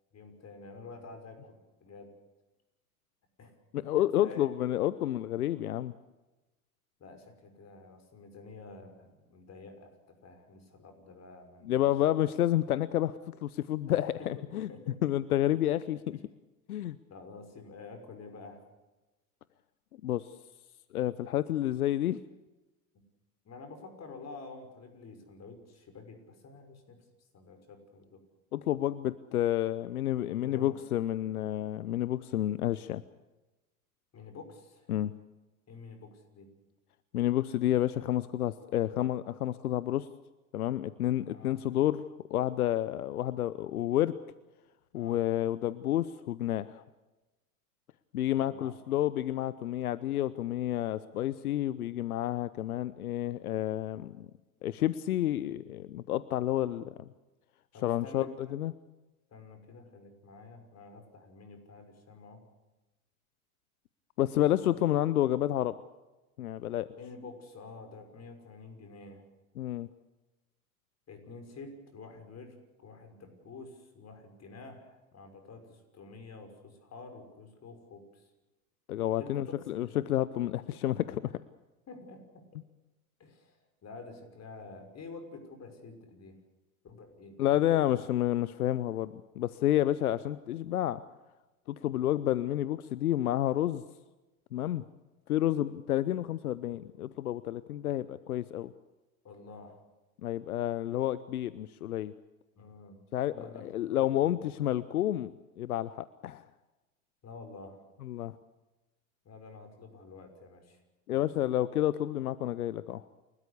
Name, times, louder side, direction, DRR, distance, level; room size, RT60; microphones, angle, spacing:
voice 1, 0.1-2.1 3.4-3.6 4.2-4.5 7.0-11.9 13.9-15.1 16.1-16.2 17.1-18.6 22.9-23.0 23.4-27.0 27.3-28.2 30.2-30.8 34.1-34.9 35.7-36.5 41.2-41.6 44.9-45.2 48.3-48.7 57.7-58.6 59.3-62.4 64.4-64.6 67.0-69.2 71.1-78.3 79.1-79.5 79.8-79.9 81.9-82.4 83.2-86.4 86.8-87.6 99.2-99.8 102.5-103.0 103.3-103.7 103.9-104.4 107.2-107.8 109.2-110.8, left 3 dB, 35° left, 6 dB, 6.1 m, -49 dB
voice 2, 3.7-5.9 11.6-14.7 15.0-16.2 16.7-17.0 20.0-20.3 20.9-22.2 28.5-33.0 34.9-35.1 37.1-40.1 40.5-42.0 42.3-44.1 44.9-46.8 48.1-54.3 54.6-57.1 57.8-58.7 64.2-65.8 66.4-66.9 69.6-69.9 78.9-81.3 87.4-91.0 91.7-93.8 94.5-94.8 95.3-98.7 100.2-102.1 103.1-106.4 108.0-108.4 111.1-113.0, left 13 dB, 85° left, 17 dB, 0.8 m, -30 dB
29.0 x 13.5 x 8.3 m, 1.1 s
hypercardioid pair, 80°, 43 cm